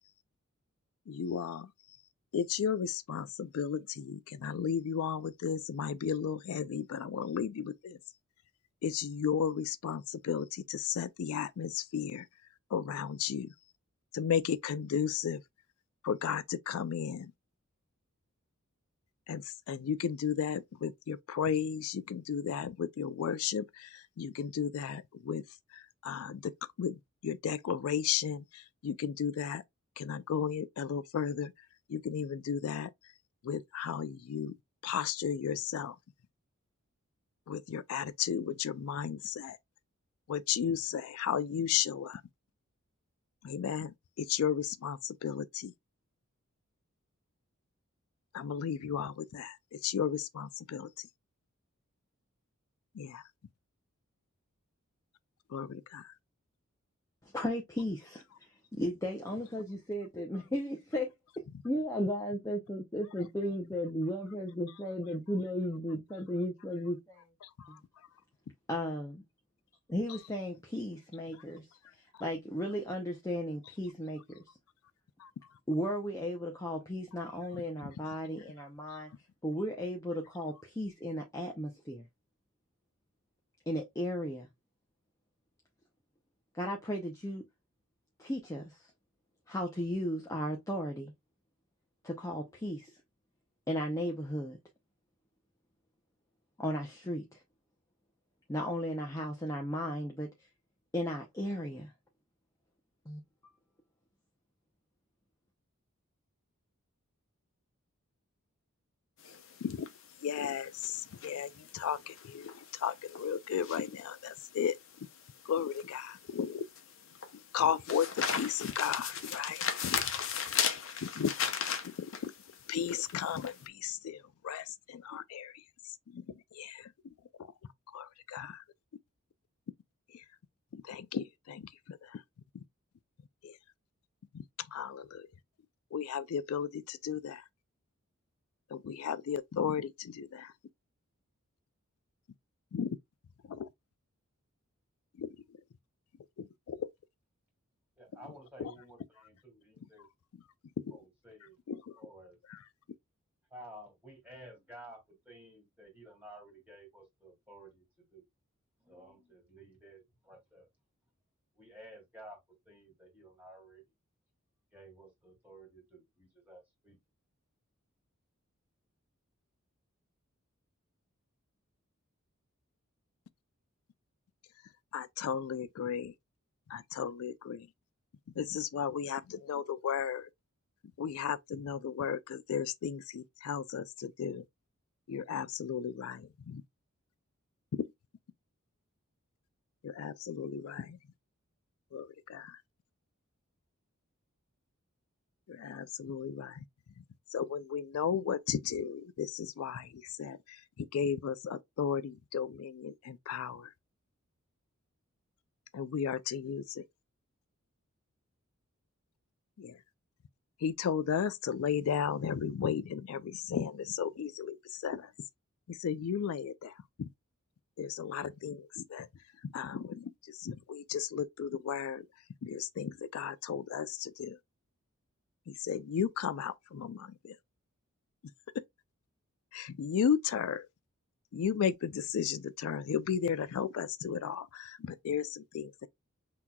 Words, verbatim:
You all, it's your responsibility. Can I leave you all with this? It might be a little heavy, but I want to leave you with this. It's your responsibility to set the atmosphere around you, to make it conducive for God to come in. And, and you can do that with your praise. You can do that with your worship. You can do that with uh, the with your declaration. You can do that. Can I go in a little further? You can even do that with how you posture yourself, with your attitude, with your mindset, what you say, how you show up. Amen. It's your responsibility. I'm going to leave you all with that. It's your responsibility. Yeah. Glory to God. Pray peace. They only because you said that maybe say, you know, guys, there's some, there's some things that the young person say that you know you do something you're supposed to be saying. Um, he was saying peacemakers, like really understanding peacemakers. Were we able to call peace not only in our body, in our mind, but we're able to call peace in an atmosphere, in an area. God, I pray that you teach us how to use our authority to call peace in our neighborhood, on our street, not only in our house, in our mind, but in our area. Yes, yeah, you talking, you you talking real good right now. That's it. Glory to God. Call forth the peace of God, right? Peace, come and be still. Rest in our areas. Yeah. Glory to God. Yeah. Thank you. Thank you for that. Yeah. Hallelujah. We have the ability to do that. And we have the authority to do that. Yeah, I want to say one more thing too, even though what was said as far as how we ask God for things that He done already gave us the authority to do. So I'm just leave that right there. We ask God for things that He done already gave us the authority to do. We just have to speak. I totally agree. I totally agree. This is why we have to know the word. We have to know the word because there's things He tells us to do. You're absolutely right. You're absolutely right. Glory to God. You're absolutely right. So when we know what to do, this is why He said He gave us authority, dominion, and power. And we are to use it. Yeah. He told us to lay down every weight and every sin that so easily beset us. He said, you lay it down. There's a lot of things that um, if, just, if we just look through the word, there's things that God told us to do. He said, you come out from among them. You turn. You make the decision to turn. He'll be there to help us do it all. But there's some things that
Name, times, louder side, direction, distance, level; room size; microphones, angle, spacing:
voice 1, 1.1-1.7 2.3-8.0 8.8-12.2 12.7-13.5 14.1-15.4 16.0-17.3 19.3-23.9 24.2-25.4 26.0-26.5 26.8-27.0 27.2-28.4 28.8-29.6 30.0-31.5 31.9-32.9 33.4-34.5 34.8-35.9 37.5-39.6 40.3-42.2 43.4-43.9 44.3-45.7 48.3-49.5 49.8-50.9 53.0-53.2 55.5-56.0 75.2-75.3 109.6-109.9 110.2-111.0 111.2-112.5 112.8-114.7 115.5-116.6 117.5-120.0 121.0-121.3 122.2-122.3 122.7-123.5 123.8-124.2 124.4-125.5 126.6-126.8 127.9-128.6 130.9-131.6 133.4-133.5 134.7-135.3 135.9-137.4 138.7-140.5 142.7-142.9 143.5-143.7 145.2-145.3 146.7-146.9 148.6-148.7 151.7-151.8 174.9-176.1 176.7-177.6 178.4-180.3 181.0-184.4 185.1-186.6 189.8-190.9 191.9-192.5 195.5-196.5 197.3-199.9 200.2-200.4 200.9-203.7 205.7-206.8 209.6-209.7 210.6-214.6 214.8-215.1 215.8-216.7 217.8-219.1 219.5-220.1 220.4-222.0 222.4-224.4 225.5-227.3 229.5-230.7 231.3-235.9, left 8 dB, 80° left, 0.4 m, -34 dB
voice 2, 57.2-61.1 61.6-67.2 67.7-67.8 68.7-69.2 69.9-71.7 72.0-74.4 75.7-79.1 79.4-82.1 83.7-84.5 86.5-87.4 88.2-88.9 89.5-91.1 92.0-93.0 93.7-94.6 96.6-97.4 98.5-100.3 100.9-101.9 103.1-103.2, equal, 15° left, 0.6 m, -35 dB
sound 1, 109.2-123.6, left 7 dB, 60° left, 0.7 m, -37 dB
voice 3, 148.0-150.1 150.9-151.6 151.9-152.4 153.5-158.2 158.8-160.7 161.6-162.4 162.7-163.8 164.7-167.0, right 1 dB, 5° right, 2.2 m, -53 dB
5.8 x 2.9 x 2.2 m
head